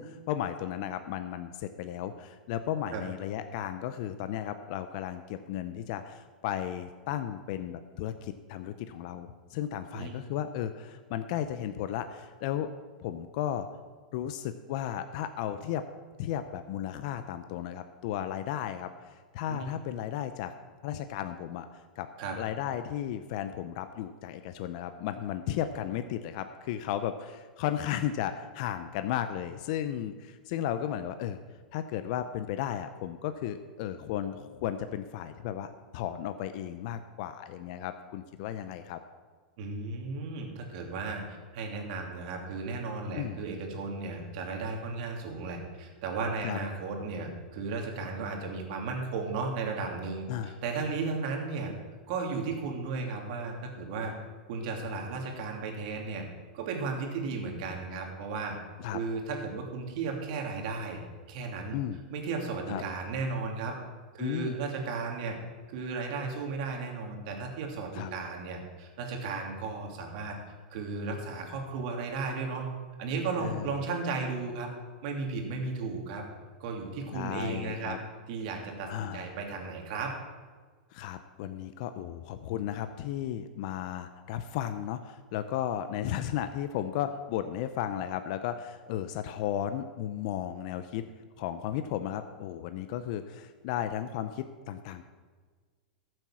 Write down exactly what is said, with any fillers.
เป้าหมายตรงนั้นนะครับมันมันเสร็จไปแล้วแล้วเป้าหมายในระยะกลางก็คือตอนนี้ครับเรากำลังเก็บเงินที่จะไปตั้งเป็นแบบธุรกิจทำธุรกิจของเราซึ่งต่างฝ่ายก็คือว่าเออมันใกล้จะเห็นผลละแล้วผมก็รู้สึกว่าถ้าเอาเทียบเทียบแบบมูลค่าตามตรงนะครับตัวรายได้ครับถ้าถ้าเป็นรายได้จากราชการของผมอ่ะกับรายได้ที่แฟนผมรับอยู่จากเอกชนนะครับมันมันเทียบกันไม่ติดเลยครับคือเขาแบบค่อนข้างจะห่างกันมากเลยซึ่งซึ่งเราก็เหมือนกับว่าเออถ้าเกิดว่าเป็นไปได้อ่ะผมก็คือเออควรควรจะเป็นฝ่ายที่แบบว่าถอนออกไปเองมากกว่าอย่างเงี้ยครับคุณคิดว่ายังไงครับอืมถ้าเกิดว่าให้แนะนำนะครับคือแน่นอนแหละคือเอกชนเนี่ยจะรายได้ค่อนข้างสูงแหละแต่ว่าในอนาคตเนี่ยคือราชการก็อาจจะมีความมั่นคงเนาะในระดับหนึ่งแต่ทั้งนี้ทั้งนั้นเนี่ยก็อยู่ที่คุณด้วยครับว่าถ้าเกิดว่าคุณจะสละราชการไปแทนเนี่ยก็เป็นความคิดที่ดีเหมือนกันครับเพราะว่าคือถ้าเกิดว่าคุณเทียบแค่รายได้แค่นั้นไม่เทียบสวัสดิการแน่นอนครับคือราชการเนี่ยคือรายได้สู้ไม่ได้แน่นอนแต่ถ้าเทียบสวัสดิการเนี่ยราชการก็สามารถคือรักษาครอบครัวรายได้ด้วยเนาะอันนี้ก็ลองลองชั่งใจดูครับไม่มีผิดไม่มีถูกครับก็อยู่ที่คุณเองนะครับที่อยากจะตัดสินใจไปทางไหนครับครับวันนี้ก็โอ้ขอบคุณนะครับที่มารับฟังเนาะแล้วก็ในลักษณะที่ผมก็บ่นให้ฟังแหละครับแล้วก็เออสะท้อนมุมมองแนวคิดของความคิดผมนะครับโอ้วันนี้ก็คือได้ทั้งความคิดต่างๆ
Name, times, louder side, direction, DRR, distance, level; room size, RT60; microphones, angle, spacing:
voice 1, 0.0-12.7 13.0-13.7 14.1-15.9 16.2-20.5 20.8-22.1 22.4-31.4 31.7-39.0 43.1-43.4 46.4-46.6 50.3-50.5 58.8-59.0 61.7-62.0 62.7-62.8 64.2-64.5 67.9-68.1 73.4-73.7 77.1-78.0 78.9-79.3 80.9-91.1 91.4-95.0, left 11 dB, 55° left, 10 dB, 0.7 m, -34 dB
voice 2, 39.6-51.7 52.1-54.1 54.5-56.3 56.5-58.6 58.9-61.0 61.3-61.7 62.1-63.8 64.1-65.4 65.7-70.4 70.7-72.7 73.0-74.7 75.0-76.2 76.6-78.0 78.3-80.2, right 4 dB, 60° right, 1 dB, 2.8 m, -35 dB
14.0 x 7.7 x 5.8 m, 1.5 s
hypercardioid pair, 110°, 5 cm